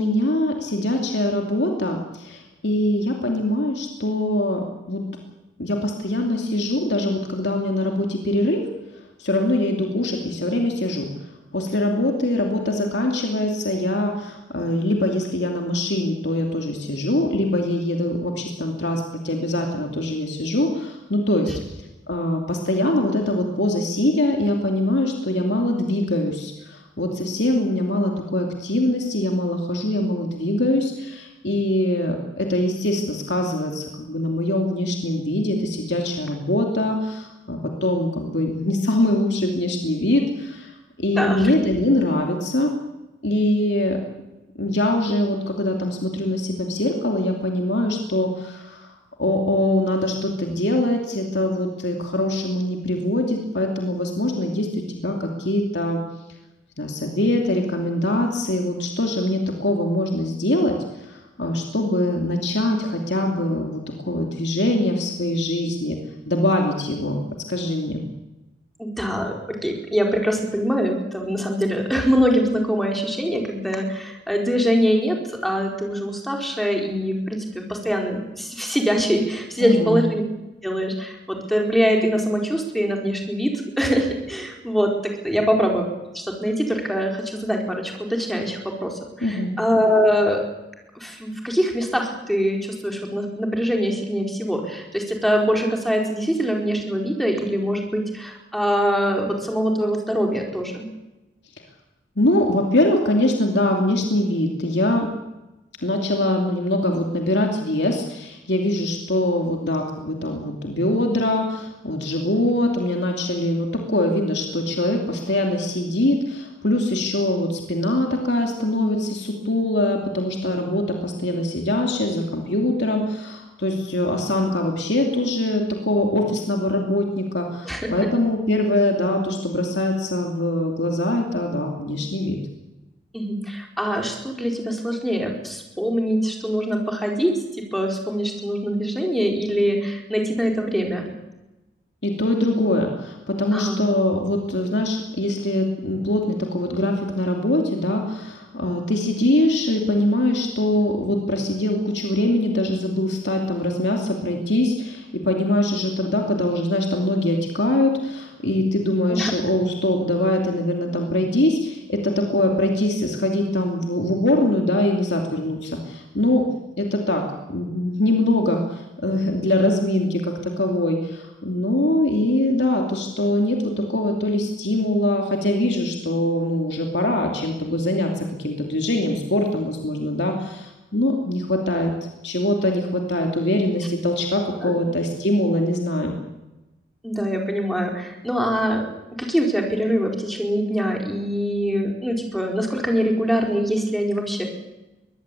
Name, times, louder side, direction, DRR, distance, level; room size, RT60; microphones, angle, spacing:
voice 1, 0.0-5.0 5.6-8.7 9.2-11.1 11.5-21.8 22.1-40.7 41.0-42.7 43.2-44.0 44.6-48.9 49.2-56.0 56.8-60.8 61.1-63.8 64.1-66.0 66.3-67.2 67.5-68.0 79.6-80.0 89.2-89.5 102.2-105.1 105.8-132.4 142.0-166.4 166.8-181.9 182.2-186.2, left 1 dB, 70° left, 2 dB, 2.8 m, -23 dB
voice 2, 41.2-41.6 68.8-75.2 75.4-80.2 80.6-85.9 86.1-90.4 90.9-100.9 127.6-127.9 133.1-141.1 143.5-143.8 159.1-159.3 184.6-184.8 187.0-194.5, equal, ahead, 1 dB, 4.5 m, -23 dB
23.5 x 19.5 x 8.5 m, 1.0 s
head